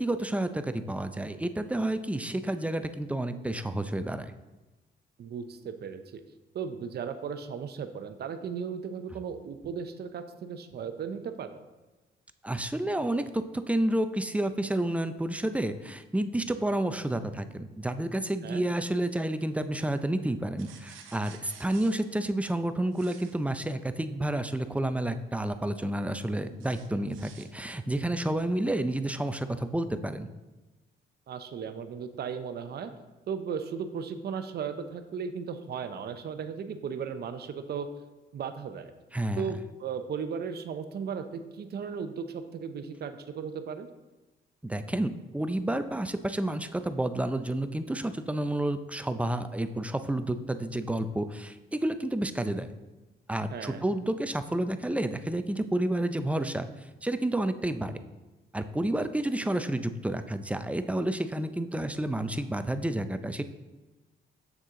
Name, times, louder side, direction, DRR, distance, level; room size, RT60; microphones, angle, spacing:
voice 1, 0.0-4.3 12.4-30.3 39.1-39.5 44.6-52.7 53.3-58.0 58.5-63.4, right 1 dB, 5° right, 10 dB, 0.5 m, -30 dB
voice 2, 5.2-6.2 6.5-11.7 18.4-18.6 31.3-32.9 33.3-37.9 38.3-38.9 39.4-43.9 53.5-53.9, right 6 dB, 55° right, 8 dB, 0.7 m, -36 dB
sound 1, 20.6-22.0 22.9-23.3 26.6-27.5, right 7 dB, 85° right, 1.0 m, -51 dB
7.5 x 6.5 x 3.7 m, 1.1 s
cardioid pair, 90°, 20 cm